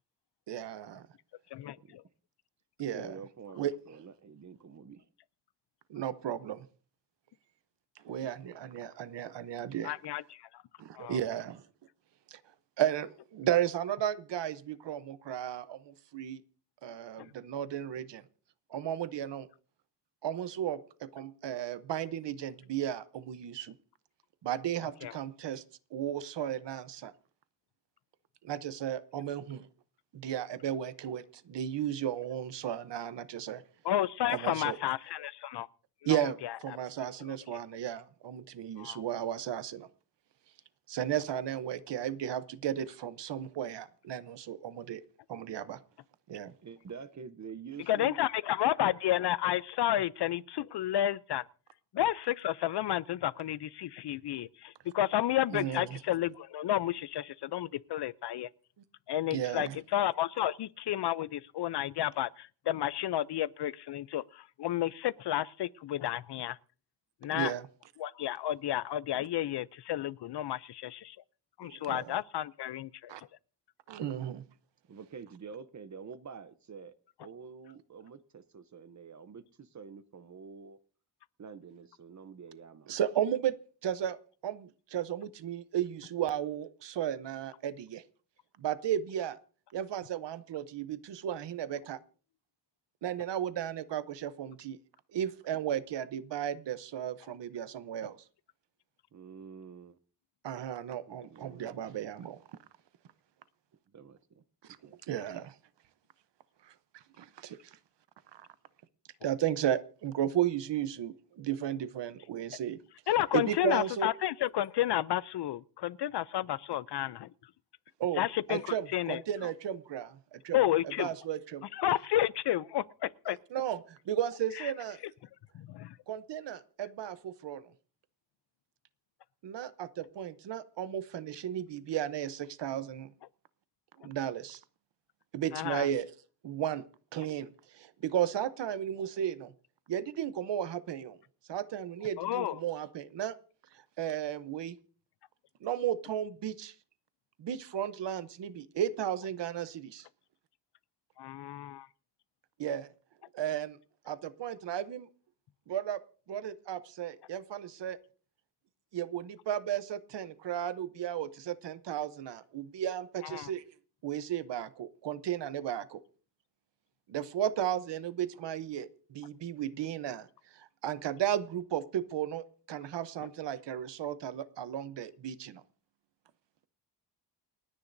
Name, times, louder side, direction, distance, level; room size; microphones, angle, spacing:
voice 1, 0.5-1.0 2.8-3.1 3.6-3.7 5.9-6.7 8.0-9.9 10.8-11.6 12.3-12.4 12.8-16.4 16.8-18.2 18.7-19.5 20.2-23.7 24.4-25.6 25.9-27.1 28.4-29.7 30.1-33.6 34.3-34.8 36.0-39.9 40.9-45.0 45.3-45.8 46.3-46.5 55.5-56.0 59.3-59.8 67.3-67.7 71.7-72.1 73.1-73.2 73.9-74.4 82.9-83.5 83.8-88.0 88.6-89.4 89.7-92.0 93.0-94.8 95.1-98.2 100.4-102.4 105.1-105.5 107.2-107.6 108.3-108.4 109.2-112.8 113.3-114.1 118.0-120.6 120.8-121.7 123.5-125.0 126.1-127.6 129.4-133.1 134.0-134.6 135.3-136.1 136.4-136.9 137.1-137.5 137.7-139.5 139.9-141.2 141.5-143.3 144.0-144.8 145.6-146.7 147.4-150.1 152.6-152.9 153.3-153.8 154.1-155.1 155.7-156.0 156.3-158.0 158.9-163.6 164.0-166.0 167.1-170.3 170.5-175.6, right 10 dB, 85° right, 0.9 m, -34 dB
voice 2, 1.5-2.0 9.8-10.5 11.0-11.2 25.0-25.1 33.8-35.7 36.0-36.6 38.8-39.0 47.9-51.4 51.9-58.5 59.1-66.6 67.2-67.5 68.0-71.2 71.6-73.1 113.1-117.3 118.2-118.6 118.9-119.2 120.5-121.1 121.7-123.4 124.6-124.7 125.5-126.0 135.5-135.9 142.2-142.6 151.2-151.9 163.2-163.5 173.2-173.3, left 13 dB, 75° left, 0.6 m, -31 dB
voice 3, 2.9-5.1 46.6-48.2 74.9-76.9 77.2-80.8 81.4-82.9 99.1-100.0 101.1-101.7 103.9-104.4 104.8-105.2, right 6 dB, 45° right, 0.7 m, -47 dB
29.0 x 9.9 x 2.6 m
wide cardioid pair, 165°, 41 cm